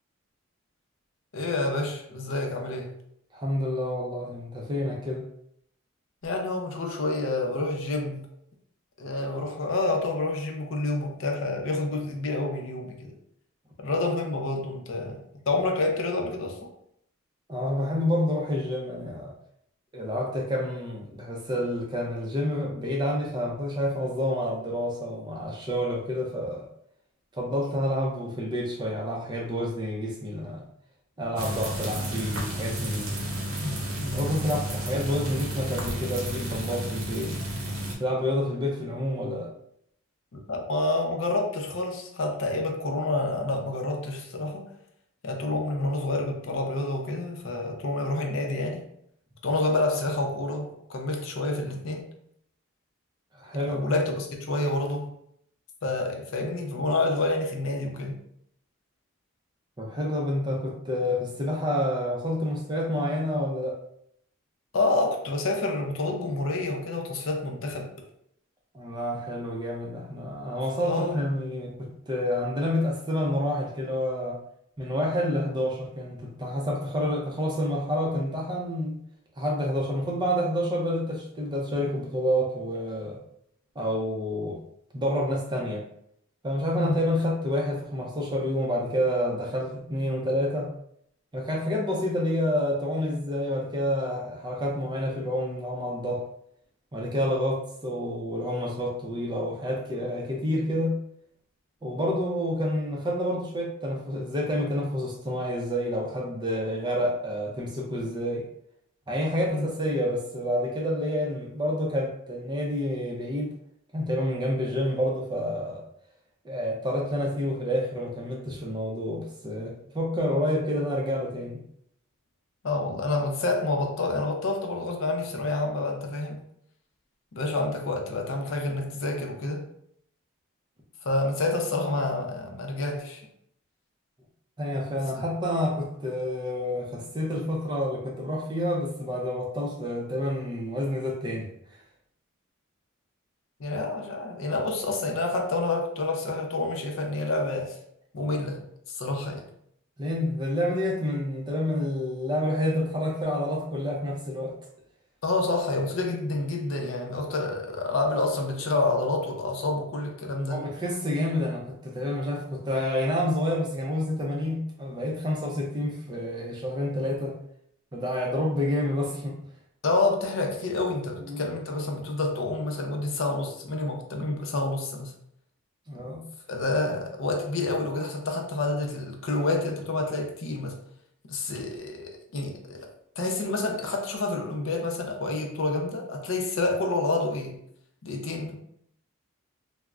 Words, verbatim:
ايه يا باشا، ازيك؟ عامل ايه؟ الحمد لله. والله انت فينك كده؟ يعني هو مشغول شويه، بروح الجيم. آه بروح اه طبعا بروح الجيم كل يوم وبتاع، فبياخد جزء كبير قوي من يومي كده. الرياضه مهمه برضه. انت انت عمرك لعبت رياضه قبل كده اصلا؟ انا بحب برضه اروح الجيم يعني. لعبت كام، بس ال... كان الجيم بعيد عني فما كنتش عارف انظمه مع الدراسة ومع الشغل وكده، ففضلت انا العب في البيت شوية، العب حاجات بوزن جسمي، اللي انا العب ضغط، العب ايدي، حاجات من دي. برضه تلعب حاجات بوزن جسمك قبل كده، تجيب دمبات في البيت، تلعب رياضة في البيت في العموم ولا؟ لا، ما ما جربتش خالص حتى ايام الكورونا. انا ما جربتش الصراحه. يعني طول عمري من وانا صغير كنت بلعب رياضه وكده، فطول عمري بروح النادي يعني. كنت وانا صغير بلعب سباحه وكوره، وكملت شويه في الاتنين. حلو. ولعبت باسكت شويه برضه. فا- فاهمني، وانا صغير يعني في النادي وكده. طب حلو. طب انت كنت في السباحة وصلت لمستويات معينة ولا لا؟ اه كنت بسافر بطولات جمهورية وكده وتصفيات منتخب. لا حلو جامد. احنا انا وصلت اه يعني، كنت عندنا متقسمة لمراحل كده، هو من واحد لحداشر، كانت انت حسب تخرج تخلص المرحلة وتمتحن لحد حداشر. المفروض بعد حداشر بقى انت تش- تبدأ تشارك في بطولات و... او تدرب ناس تانية. فمش عارف، انا تقريبا خدت واحد في خمستاشر يوم، وبعد كده دخلت اتنين وتلاتة. كان حاجات بسيطة، اللي هي تعوم ازاي، بعد كده حركات معينة في العوم، نعوم على الظهر، وبعد كده الغطس والعوم مسافات طويلة وحاجات ك- كتير كده. وبرضه كان خدنا برضه شوية تنفس، ازاي تعمل تنفس اصطناعي، ازاي لو حد غرق آه، تمسكه ازاي. هي حاجات أساسية. بس بعد كده اللي هي برضه كانت النادي بعيد، كان تقريبا من جنب الجيم برضه، ف آه، اضطريت إن أنا أسيبه في الآخر وما كملتش في الموضوع. بس آه، بفكر قريب كده إن أنا أرجع له تاني. اه والله انا من ساعة ما بطلت، انا بطلت برضه غصب عني في ثانوية عامة بقى، انت فاهم. مبقاش عندك وقت بقى تعمل حاجة غير انك تذاكر وكده. فمن ساعتها الصراحة ما ما رجعتش. أيوة فعلا. بس حتى أنا كنت آه، خسيت الفترة اللي كنت بروح فيها، بس بعد ما بطلت آه، تقريبا وزني زاد تاني. يعني انا مش عارف، يعني انا بص اصلا، يعني انا حتى وانا بقى كنت بلعب سباحة طول عمري شايفها ان هي لعبة مملة الصراحة يعني. لأن اللعبة ديت من تقريبا اللعبة الوحيدة اللي بتحرك فيها العضلات كلها في نفس الوقت. اه صح، هي مفيدة جدا جدا يعني، من اكتر الالعاب اللي اصلا بتشغل العضلات والاعصاب وكل الكلام ده. وبتخس جامد. أنا كنت تقريبا مش عارف، كنت أي نعم صغير، بس كان وزني تمانين، بقيت خمسة وستين في شهرين تلاتة. فده دروب جامد أصلا. اه بتحرق كتير قوي. انت بتتكلم، انت مثلا بتفضل تعوم مثلا لمدة ساعة ونص مينيموم، التمرين بيبقى ساعة ونص مثلا. اه. فده وقت كبير قوي، لو جيت حسبتها حتى في عدد الكيلوات اللي انت بتقوم هتلاقي كتير مثلا. بس آه، يعني تحس ان مثلا حتى تشوفها في الاولمبياد مثلا او اي بطولة جامدة، هتلاقي السباق كله على بعضه ايه، دقيقتين.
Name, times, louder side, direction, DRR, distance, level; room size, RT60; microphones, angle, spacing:
voice 1, 1.3-2.9 6.2-8.3 9.0-13.1 13.8-16.6 34.0-34.5 40.3-44.7 45.2-48.8 49.4-52.1 53.6-55.2 55.8-58.2 64.7-67.9 70.7-71.2 86.8-87.0 109.5-109.7 122.6-126.4 127.3-129.7 131.0-133.2 135.1-135.2 143.6-147.8 148.1-148.6 148.9-149.5 155.2-160.6 169.8-175.1 176.5-180.8 181.3-182.9 183.2-187.6 188.0-188.6, left 2 dB, 65° left, 2 dB, 0.5 m, -28 dB
voice 2, 3.3-5.2 17.5-19.3 19.9-26.7 27.3-30.6 31.2-33.1 34.1-37.3 38.0-39.5 53.3-53.8 59.8-63.8 68.7-74.4 74.8-79.0 79.4-83.2 83.8-84.6 84.9-85.8 86.4-90.7 91.3-96.2 96.9-101.0 101.8-108.5 109.1-113.5 113.9-115.8 116.4-121.6 134.6-141.8 150.0-154.6 160.5-167.3 167.9-169.3 171.3-171.4 175.9-176.2, left 1 dB, 20° right, -1 dB, 0.4 m, -28 dB
sound 1, 31.4-38.0, right 1 dB, 85° right, 0.8 m, -32 dB
3.4 x 2.0 x 2.3 m, 0.70 s
head